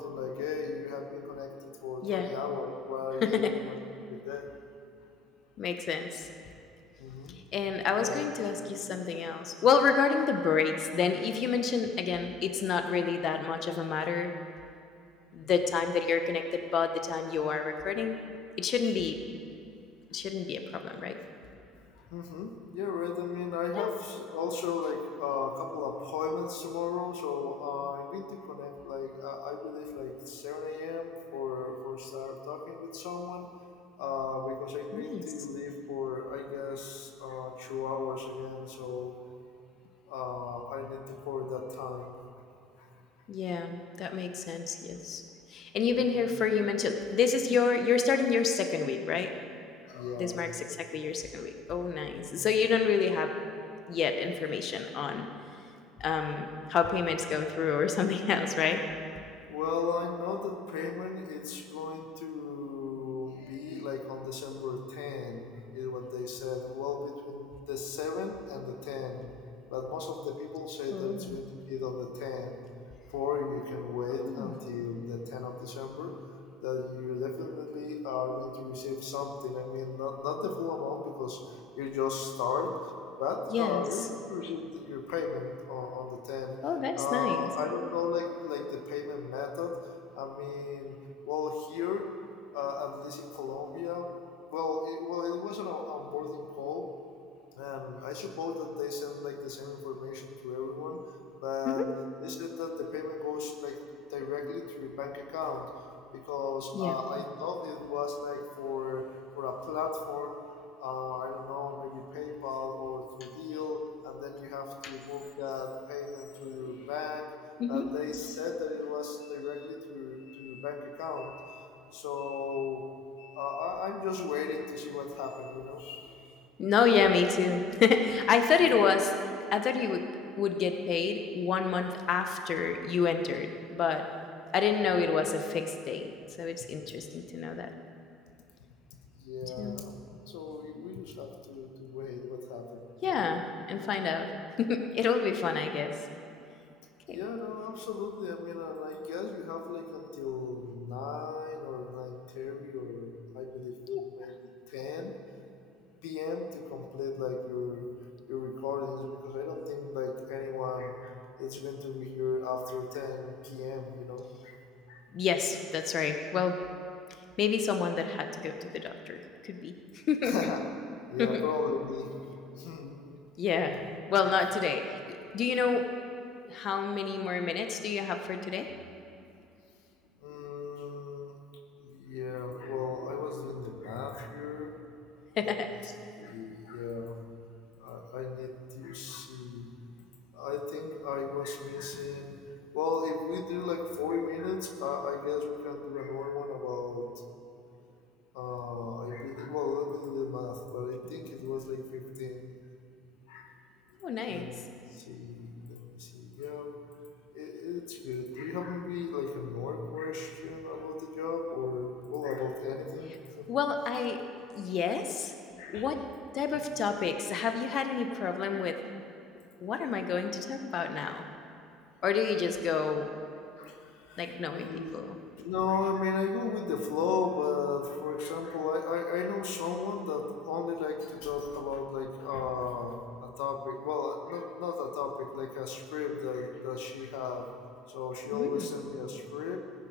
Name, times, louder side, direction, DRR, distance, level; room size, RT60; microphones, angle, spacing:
voice 1, 0.0-3.8 4.1-4.5 7.0-7.4 8.0-8.3 18.8-19.0 22.1-33.5 34.0-39.1 40.1-42.2 42.8-42.9 45.9-46.3 49.8-50.4 52.1-52.4 59.5-69.3 69.7-72.6 73.1-76.1 76.6-82.8 83.2-86.6 87.0-89.7 90.2-91.0 91.2-92.1 92.5-94.1 94.5-96.9 97.6-101.0 101.4-101.9 102.2-103.8 104.1-105.7 106.1-109.1 109.3-110.4 110.8-117.3 117.7-122.8 123.2-126.3 126.7-126.8 132.4-132.5 139.1-143.2 147.1-153.8 154.1-155.1 156.0-157.9 158.3-164.6 164.9-165.0 170.2-170.6 171.1-173.7 175.3-175.5 176.4-176.6 177.3-177.4 180.2-181.4 181.8-184.7 185.4-185.6 185.8-185.9 186.2-187.1 187.8-189.7 190.3-192.4 192.7-197.1 198.3-202.5 203.3-203.5 204.3-204.6 204.9-206.7 207.3-213.5 215.6-215.9 218.5-218.6 221.0-221.1 223.6-224.9 225.4-237.5 237.9-239.6, left 6 dB, 90° left, 5 dB, 1.0 m, -36 dB
voice 2, 3.2-3.5 5.6-6.3 7.3-14.3 15.3-18.2 18.6-19.2 20.1-21.2 23.7-23.9 34.9-35.2 43.3-45.2 45.5-49.3 50.2-50.7 50.9-53.3 53.9-55.3 56.0-58.8 70.9-71.3 74.1-74.5 83.5-83.8 86.6-87.5 101.6-101.9 106.7-106.9 114.8-114.9 117.6-117.9 126.6-129.1 129.5-130.0 130.4-134.1 134.5-136.1 136.4-137.7 139.6-139.8 143.0-144.3 144.6-145.9 147.1-147.2 153.9-154.0 165.1-166.6 167.4-170.3 171.2-171.4 173.4-175.9 176.5-178.7 185.4-185.7 204.0-204.5 213.5-214.2 214.5-215.3 215.7-216.0 216.3-218.8 219.6-221.2 222.0-223.1 224.2-225.2 238.3-238.7, left 6 dB, 55° left, 7 dB, 0.9 m, -29 dB
15.5 x 9.7 x 4.8 m, 2.7 s
supercardioid pair, 100°, 0 cm